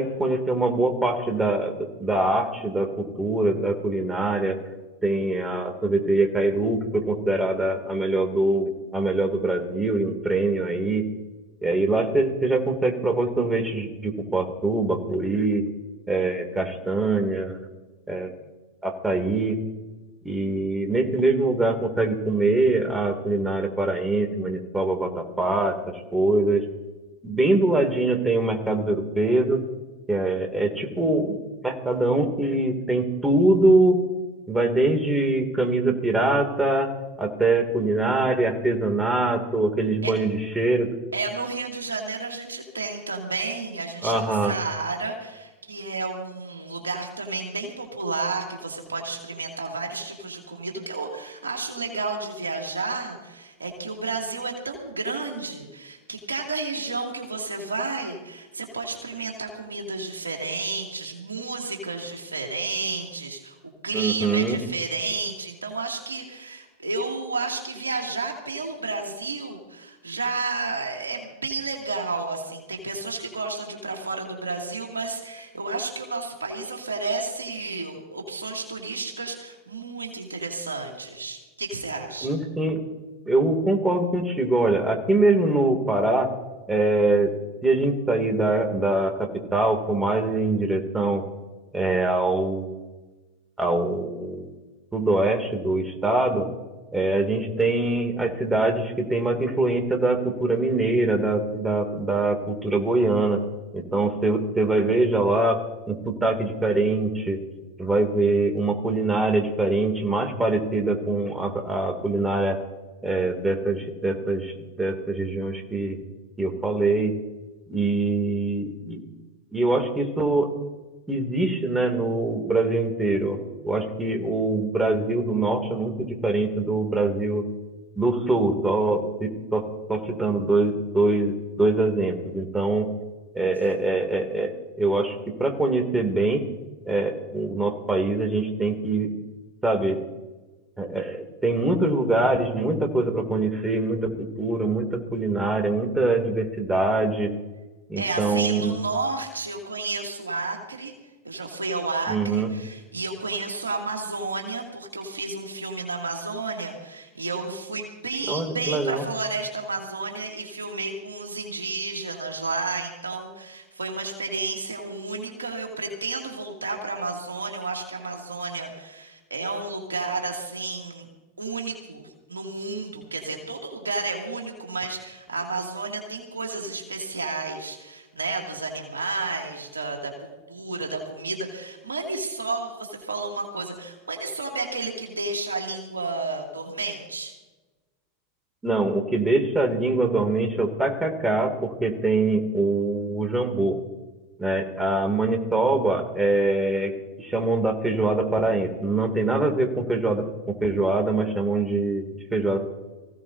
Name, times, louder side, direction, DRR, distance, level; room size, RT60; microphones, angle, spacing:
voice 1, 0.0-4.6 5.0-11.1 11.6-15.6 16.1-17.6 18.1-18.3 18.8-19.6 20.2-26.6 27.2-29.6 30.1-31.4 31.6-34.0 34.5-36.9 37.2-40.9 44.0-44.5 63.9-64.6 82.2-82.8 83.3-86.3 86.7-87.3 87.6-91.2 91.7-92.7 93.6-94.5 94.9-96.5 96.9-103.4 103.7-105.6 105.9-107.4 107.8-112.6 113.0-116.0 116.4-117.1 117.7-119.0 119.5-120.5 121.1-123.4 123.6-127.4 128.0-129.6 129.9-132.9 133.3-134.5 134.8-136.4 136.8-139.1 139.6-140.0 140.8-147.3 147.9-148.7 152.1-152.5 158.3-159.0 188.6-193.8 194.4-196.9 197.2-202.0 202.3-202.6, right 2 dB, 10° right, 3 dB, 2.6 m, -23 dB
voice 2, 41.1-63.6 63.8-82.4 147.9-150.9 151.2-171.1 171.4-187.3, right 3 dB, 90° right, 1 dB, 2.5 m, -31 dB
24.5 x 16.0 x 2.8 m, 1.2 s
hypercardioid pair, 90°, 0 cm